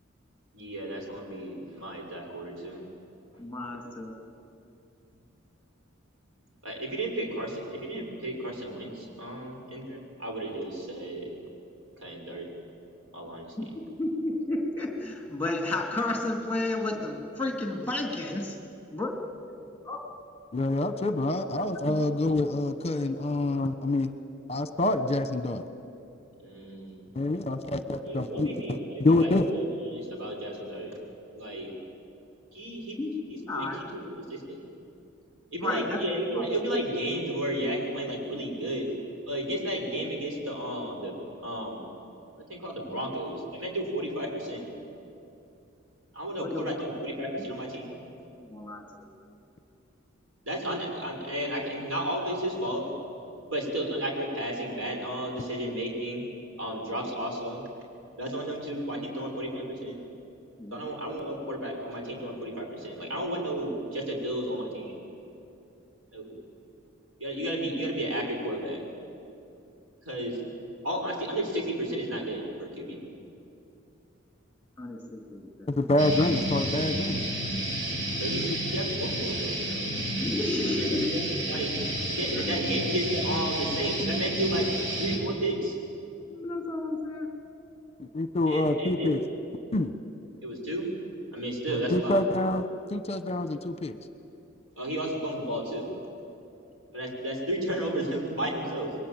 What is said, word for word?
Yeah, that's gonna be my death order too. Mine too. Like, if you didn't pick Carson, if you didn't pick Carson Wentz, um, injured, I would have just said Cutting Dirt, all honesty. But how Carson playing with the freaking Vikings, bro? Yeah, yeah, I'm tripping. I, I was uh, good with uh, cutting. Um, I mean, I started Jackson Dart. Mm. Yeah, I started Jackson Dart. Do it then. It's about Jackson Dart. Like, he, he, he's right. consistent. It'd be right, like, yeah, it'd be like games where, yeah, he playing like really good. But like, against that game against the, um, the, um, what they call the Broncos, they might do forty-five percent. I don't know what I do forty-five percent on my team. That's not, and I can, not all it's his fault, but still inaccurate passing, bad um, decision making, um, drops also. That's on him too. Why he's throwing forty-five percent? I don't, I don't want no quarterback on my team throwing forty-five percent. Like, I don't want no Justin Fields on my team. No. You gotta, you gotta be, you gotta be an accurate quarterback. Cause all honestly, under sixty percent is not good for Q B. It's a bad game. It's called a bad game. That game is all the same. That makes you like three, four picks. That's all I'm saying. We threw uh, two picks. It was two? I mean, still, that's two touchdowns, two touchdowns and two picks. Oh, he also fumbled the ball too. But that's, that's three turnovers by himself.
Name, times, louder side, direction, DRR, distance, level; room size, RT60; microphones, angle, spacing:
voice 1, 0.5-2.8 6.6-11.3 12.0-12.5 13.1-13.7 26.4-27.1 28.0-30.9 31.3-31.7 32.5-33.0 33.3-34.6 35.5-38.9 39.3-41.8 42.4-44.6 46.1-47.9 50.4-52.9 53.5-56.2 56.6-57.6 58.2-60.0 60.7-65.0 66.1-66.3 67.2-68.8 70.0-70.4 70.8-73.0 78.2-79.9 80.6-81.7 82.1-84.7 85.0-85.8 86.9-87.2 88.5-89.2 90.4-90.9 91.3-92.2 94.8-95.9 96.9-98.9, right 1 dB, 85° right, 0 dB, 6.2 m, -33 dB
voice 2, 3.4-4.1 13.6-18.6 18.9-19.1 19.9-20.0 21.9-22.0 33.0-33.9 35.5-36.0 46.4-46.7 47.4-47.5 48.4-49.0 60.6-60.8 74.8-75.7 80.2-81.4 82.3-82.4 86.3-87.3, left 2 dB, 10° left, 2 dB, 3.0 m, -32 dB
voice 3, 20.5-24.1 24.5-25.6 27.2-29.5 75.7-77.2 88.0-89.2 89.7-89.9 91.7-92.7 92.9-94.0, left 2 dB, 30° left, 10 dB, 1.0 m, -26 dB
sound 1, 76.0-85.2, right 1 dB, 65° right, 5.6 m, -31 dB
29.0 x 22.0 x 8.9 m, 2.7 s
head